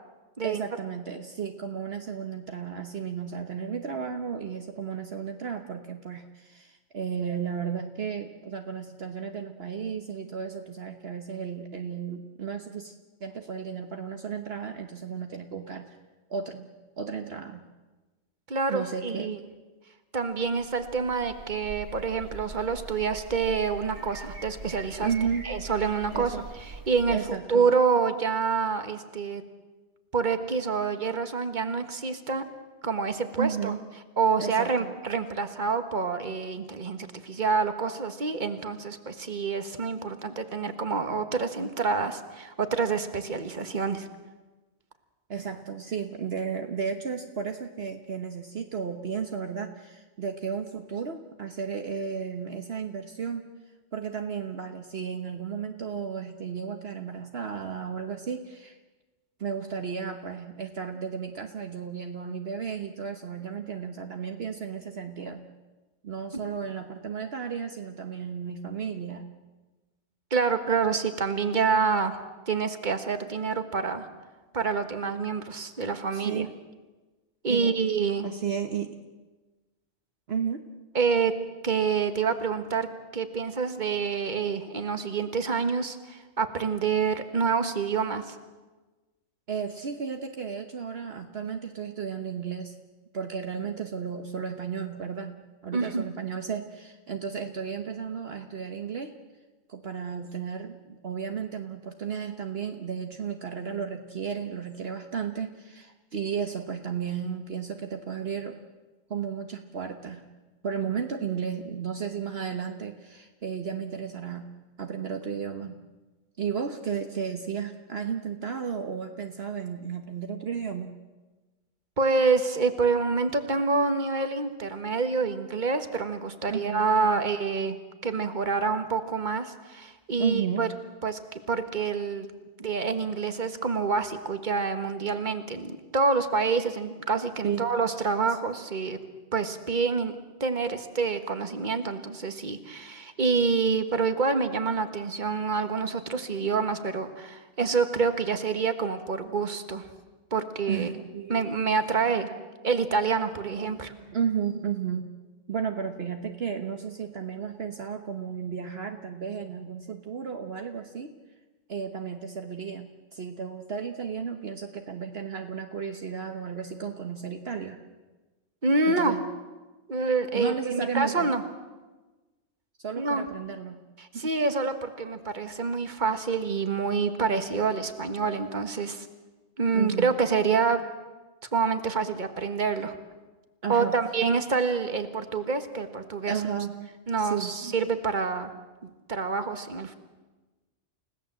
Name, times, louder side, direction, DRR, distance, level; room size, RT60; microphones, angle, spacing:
voice 1, 0.4-16.0 16.3-16.7 17.0-17.7 18.7-19.4 25.0-25.5 26.1-26.4 27.1-27.7 33.4-33.8 34.4-34.9 45.3-53.5 53.9-58.8 59.4-65.5 66.0-69.3 76.1-76.5 77.5-77.8 78.2-79.0 80.3-80.7 89.5-92.8 93.1-95.4 95.6-99.1 99.7-108.6 109.1-110.2 110.6-114.5 114.8-115.8 116.4-120.9 126.5-127.3 130.2-130.7 137.4-137.7 138.3-138.4 150.7-151.4 151.9-152.4 153.5-155.1 155.5-161.1 161.7-167.8 168.9-169.3 170.3-171.4 172.8-173.8 174.1-174.3 179.7-180.2 183.6-184.0 184.2-184.3 186.3-186.9 187.2-187.7, right 7 dB, 60° right, 5 dB, 1.4 m, -33 dB
voice 2, 18.5-19.4 20.1-25.1 25.4-26.3 26.9-27.2 27.5-29.4 30.1-32.4 32.8-33.7 34.2-44.1 70.3-72.2 72.5-74.1 74.5-76.5 77.4-78.3 80.9-81.3 81.6-82.9 83.1-88.4 95.7-96.1 122.0-127.8 128.0-130.7 131.0-132.3 132.6-139.0 139.3-140.1 140.4-149.9 150.3-150.9 151.3-152.3 152.6-153.9 168.6-169.1 169.9-171.4 173.0-173.3 174.0-179.1 179.6-180.8 181.5-182.9 183.7-186.4 187.1-188.5 188.8-189.9, right 5 dB, 45° right, 8 dB, 1.7 m, -27 dB
sound 1, 20.4-27.2, right 3 dB, 85° right, 2.2 m, -43 dB
30.0 x 17.0 x 7.6 m, 1.2 s
omnidirectional pair, 1.2 m